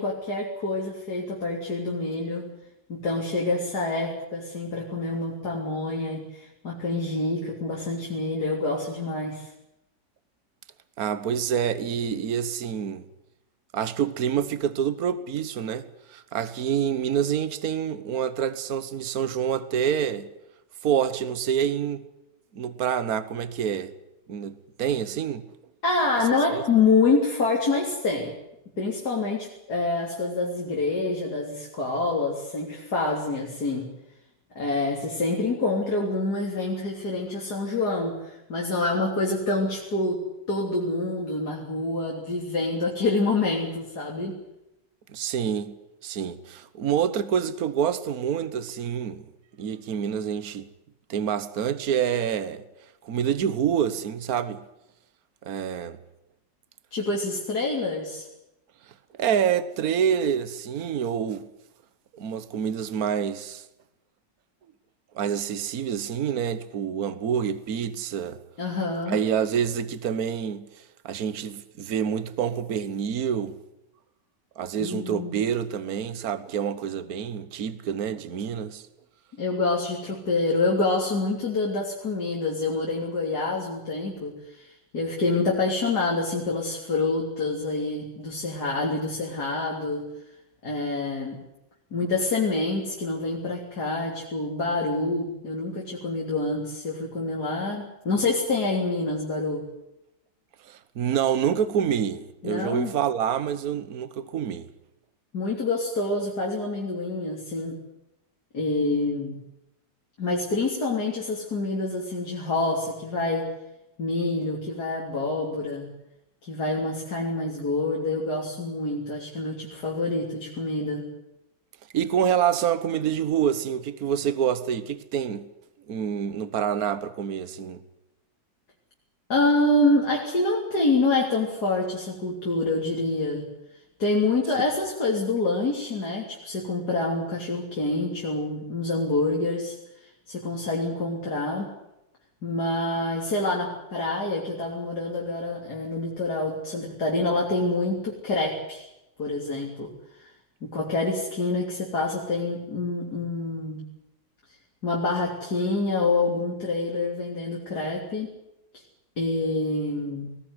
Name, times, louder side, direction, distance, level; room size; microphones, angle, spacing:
voice 1, 0.0-2.5 2.9-9.5 25.8-28.3 28.8-33.9 34.6-44.4 56.9-58.3 68.6-69.2 74.7-75.3 79.4-90.1 90.6-91.4 91.9-99.7 102.4-102.9 105.3-107.8 108.5-109.4 110.2-113.5 114.0-115.9 116.4-121.1 129.3-133.5 134.0-139.8 140.3-141.7 142.4-148.9 149.2-149.9 150.6-153.8 154.8-158.3 159.2-160.3, left 3 dB, 60° left, 3.9 m, -27 dB
voice 2, 11.0-13.0 13.7-20.3 20.8-22.1 22.5-23.9 24.3-25.5 26.5-26.6 45.1-49.2 49.6-50.7 51.1-52.6 53.0-54.6 55.4-56.0 59.1-61.5 62.1-63.6 65.1-68.4 69.1-70.7 71.0-73.6 74.6-78.8 100.6-104.7 121.9-125.5 125.9-127.8, right 8 dB, 55° right, 1.6 m, -27 dB
21.0 x 18.5 x 9.9 m
omnidirectional pair, 1.9 m